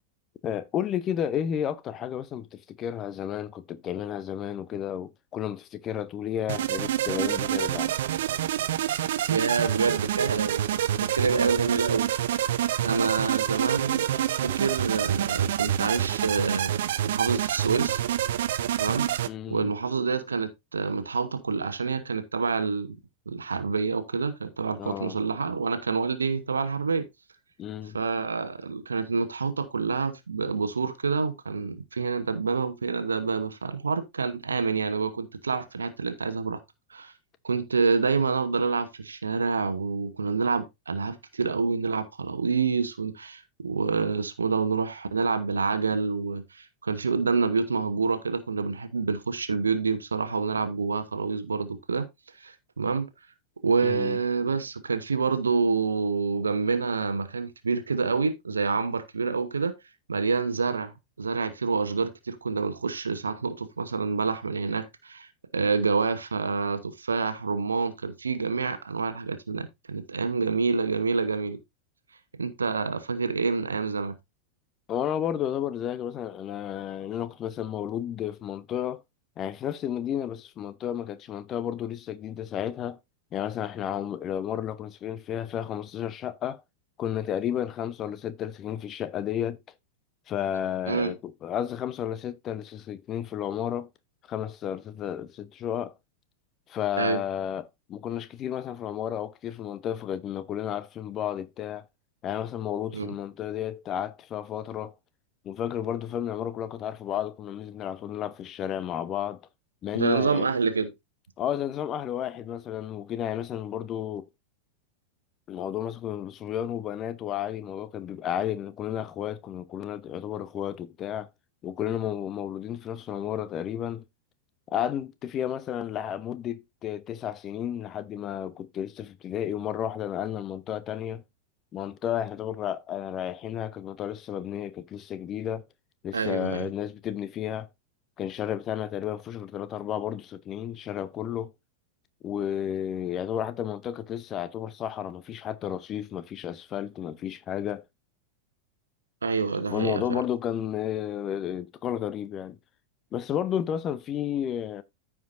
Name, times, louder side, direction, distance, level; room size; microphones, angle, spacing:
voice 1, 0.4-7.9 10.9-11.3 19.3-19.7 24.8-25.2 27.6-28.0 53.8-54.2 74.9-79.0 79.4-83.0 83.3-86.6 87.0-89.6 90.3-93.9 94.3-95.9 96.7-101.9 102.2-104.9 105.4-109.4 109.8-110.5 111.4-114.3 115.5-121.3 121.6-124.0 124.7-131.2 131.7-135.7 136.0-137.7 138.2-141.5 142.2-147.8 149.5-152.6 153.1-154.8, left 10 dB, 30° left, 0.8 m, -32 dB
sound 1, 6.5-19.3, right 11 dB, 60° right, 0.6 m, -27 dB
voice 2, 9.3-12.1 12.8-18.0 18.8-19.1 19.5-23.0 23.3-27.1 27.9-36.6 36.9-37.1 37.4-52.1 52.4-53.1 53.6-59.8 60.1-71.6 72.4-74.2 90.9-91.1 97.0-97.2 102.9-103.1 109.9-110.9 136.1-136.7 149.2-150.2, right 4 dB, 75° right, 1.0 m, -27 dB
14.5 x 5.0 x 2.6 m
figure-of-eight pair, 90°, 0 cm